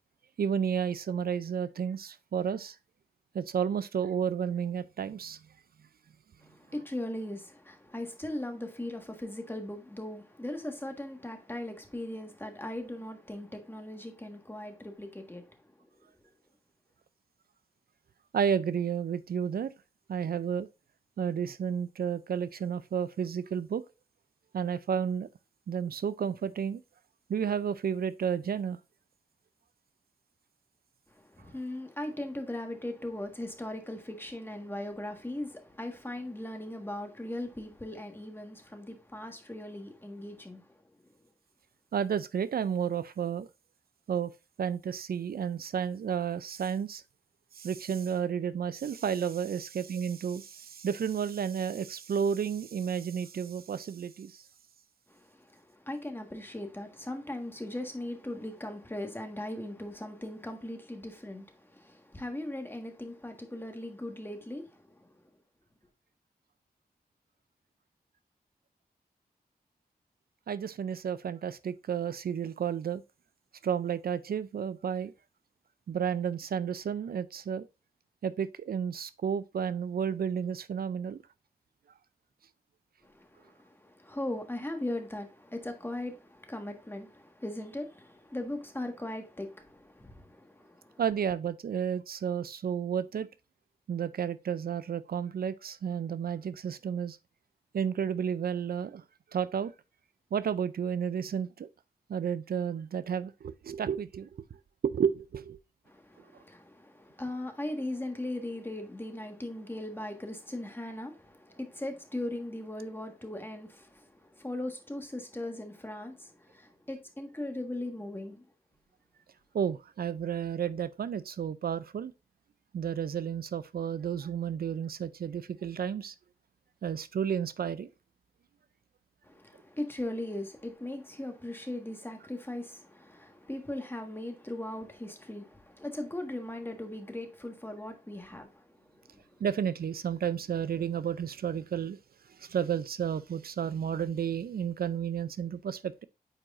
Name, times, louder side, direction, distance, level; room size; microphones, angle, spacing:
voice 1, 0.4-2.8 3.3-5.4 18.3-19.7 20.1-20.7 21.2-23.8 24.5-25.3 25.7-26.8 27.3-28.8 41.9-43.5 44.1-44.3 44.6-47.0 47.5-54.4 70.5-73.0 73.6-75.1 75.9-77.7 78.2-81.2 91.0-93.3 93.9-97.2 97.7-99.0 99.3-99.7 100.3-101.7 102.1-104.3 104.8-105.6 119.5-122.1 122.7-126.1 126.8-127.9 139.4-142.0 142.4-146.1, right 8 dB, 75° right, 0.4 m, -32 dB
voice 2, 6.4-15.9 31.2-40.8 55.1-65.1 83.0-91.0 105.9-118.5 129.2-139.2, left 1 dB, 15° left, 1.5 m, -39 dB
8.8 x 4.8 x 2.5 m
wide cardioid pair, 75°, 16 cm